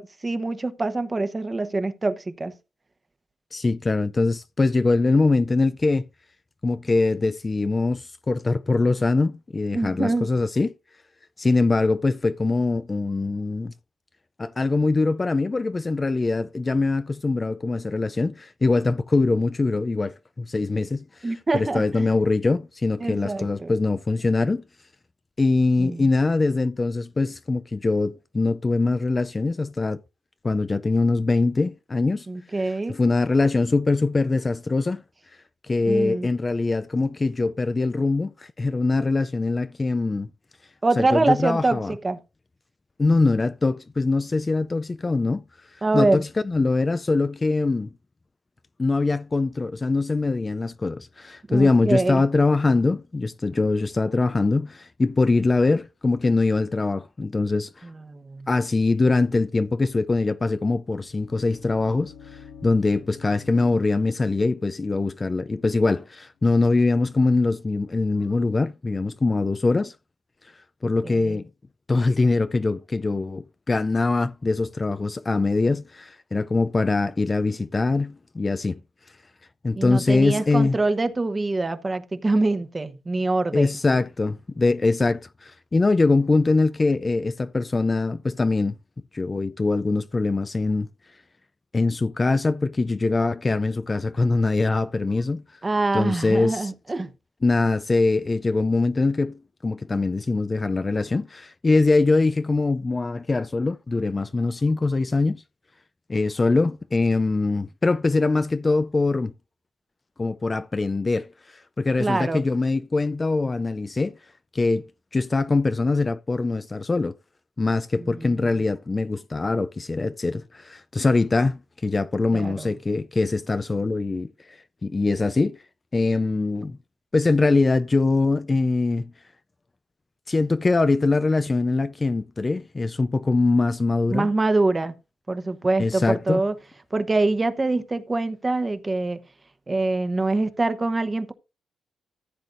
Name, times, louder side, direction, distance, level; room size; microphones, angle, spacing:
voice 1, 0.0-2.5 9.7-10.3 21.2-22.1 23.0-23.7 25.8-26.1 32.3-33.0 35.9-36.3 40.8-42.2 45.8-46.2 51.5-52.2 57.8-58.5 71.0-71.4 79.8-83.7 95.6-97.1 112.0-112.4 118.0-118.5 122.3-122.7 134.1-134.9 135.3-136.5 136.9-139.2 139.7-141.3, right 2 dB, 25° right, 1.0 m, -25 dB
voice 2, 3.5-6.1 6.6-10.7 11.4-13.7 14.4-24.6 25.4-30.0 30.4-32.3 32.6-35.0 35.7-40.3 41.0-41.9 43.0-45.4 45.9-47.9 48.8-57.9 58.5-69.9 70.8-71.4 71.9-78.8 79.6-80.8 83.5-88.8 89.1-90.9 91.7-95.4 95.9-96.7 97.4-105.4 106.1-109.3 110.2-114.1 114.5-114.9 115.1-117.2 117.6-125.6 125.9-126.8 127.1-129.1 130.3-134.3 135.8-136.4, left 3 dB, 30° left, 0.4 m, -23 dB
sound 1, 60.8-66.5, left 7 dB, 80° left, 1.8 m, -49 dB
14.5 x 8.0 x 2.6 m
cardioid pair, 90°, 0 cm